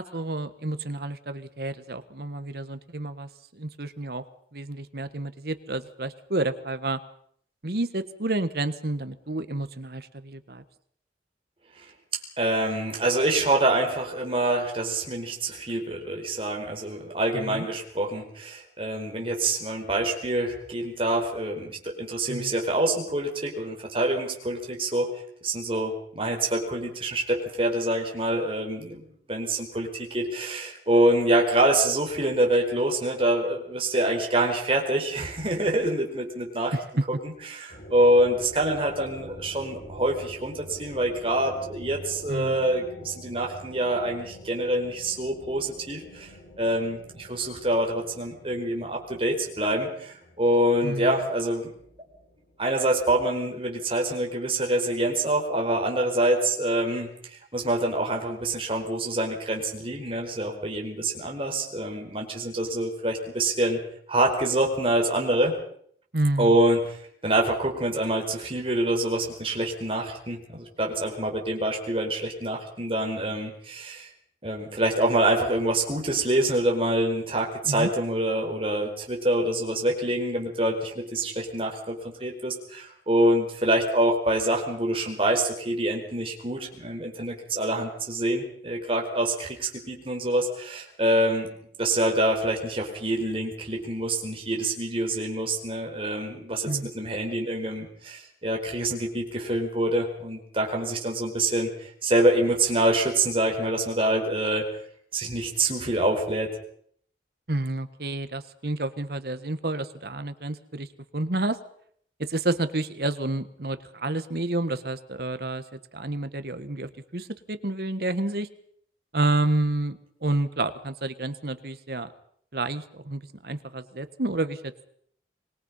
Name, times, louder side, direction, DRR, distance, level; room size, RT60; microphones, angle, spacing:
voice 1, 0.0-4.2 4.5-7.0 7.6-10.6 17.3-17.6 22.3-22.5 37.0-37.1 42.3-42.6 50.8-51.2 66.1-66.6 77.6-77.9 96.7-96.9 107.5-110.9 111.1-111.6 112.2-115.6 115.9-118.5 119.1-122.1 122.5-124.9, right 2 dB, 60° right, 12 dB, 1.4 m, -29 dB
voice 2, 12.4-25.1 25.4-29.0 29.3-36.7 37.2-46.3 46.6-51.7 52.6-57.1 57.5-63.8 64.1-65.5 66.4-67.0 67.2-74.1 74.4-91.5 91.8-104.6 105.1-106.5, right 1 dB, 30° right, 1 dB, 4.8 m, -26 dB
sound 1, 37.7-54.0, equal, 80° left, 7.5 m, -46 dB
25.5 x 21.5 x 5.6 m, 0.64 s
head